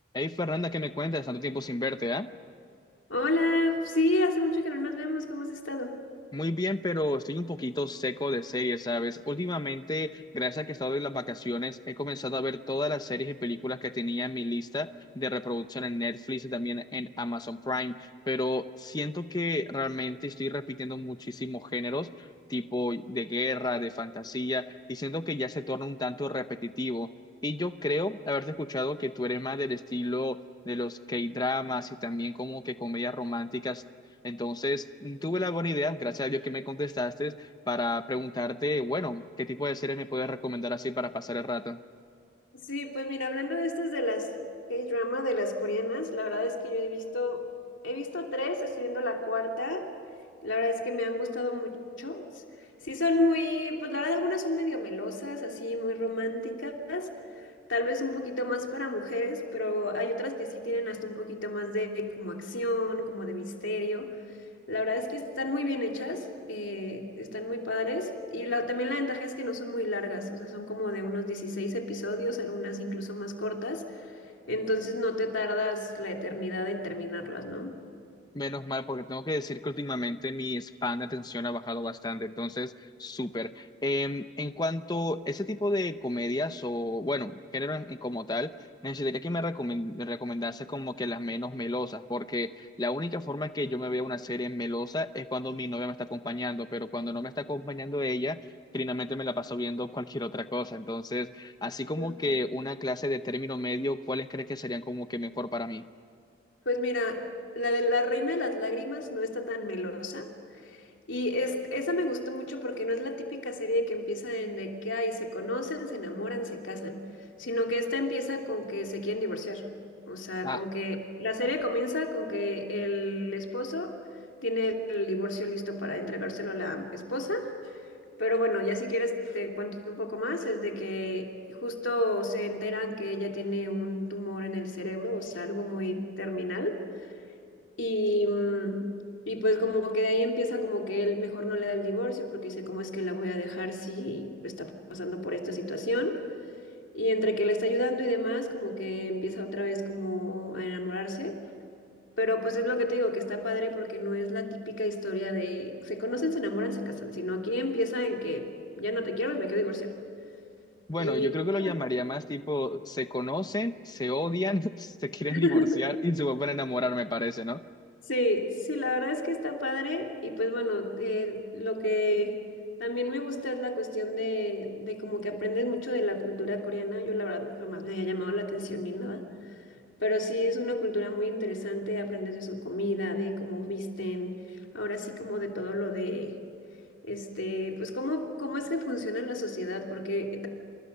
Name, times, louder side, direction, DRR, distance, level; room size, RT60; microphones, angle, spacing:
voice 1, 0.1-2.3 6.3-14.9 15.1-27.1 27.4-30.4 30.7-33.8 34.2-41.8 78.3-82.7 83.0-88.5 88.8-98.4 98.7-105.9 120.4-120.6 160.9-167.6, left 2 dB, 20° left, 11 dB, 0.7 m, -32 dB
voice 2, 3.1-5.9 42.7-44.3 44.7-47.4 47.8-49.9 50.4-52.2 52.8-64.4 64.7-74.1 74.5-77.7 102.0-102.3 106.6-107.3 107.5-110.3 110.6-117.0 117.4-119.7 120.1-123.9 124.4-127.5 128.2-137.1 137.8-138.8 139.3-146.2 146.9-151.4 152.2-159.9 161.0-161.3 161.6-161.7 165.3-165.8 168.1-172.4 172.8-179.2 180.0-186.4 187.0-190.5, left 1 dB, 85° left, 2 dB, 3.0 m, -30 dB
28.5 x 28.0 x 6.8 m, 2.5 s
head